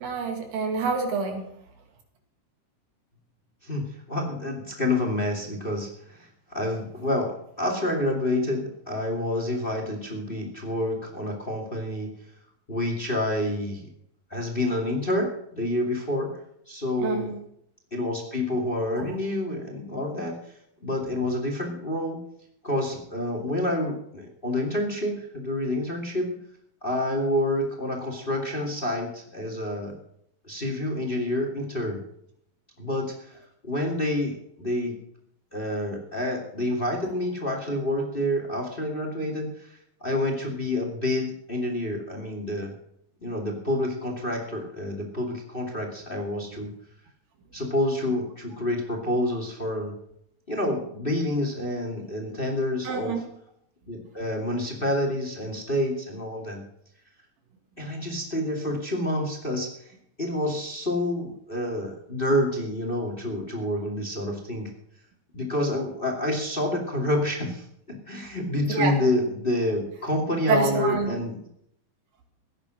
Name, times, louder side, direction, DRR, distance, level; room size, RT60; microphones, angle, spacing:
voice 1, 0.0-1.5 17.0-17.4 19.0-19.2 52.8-53.2 68.7-69.0 70.5-71.1, right 4 dB, 80° right, 4 dB, 3.9 m, -27 dB
voice 2, 3.6-12.1 12.7-13.9 14.3-16.3 16.7-17.3 17.9-20.5 20.8-22.2 22.6-26.3 26.8-29.9 30.4-32.0 32.8-33.4 33.6-35.0 35.5-42.7 43.2-46.7 47.5-49.9 50.5-53.2 53.9-56.6 57.8-59.9 60.2-64.7 65.3-71.3, left 1 dB, 20° left, 3 dB, 2.2 m, -28 dB
16.5 x 9.6 x 6.3 m, 0.72 s
omnidirectional pair, 3.9 m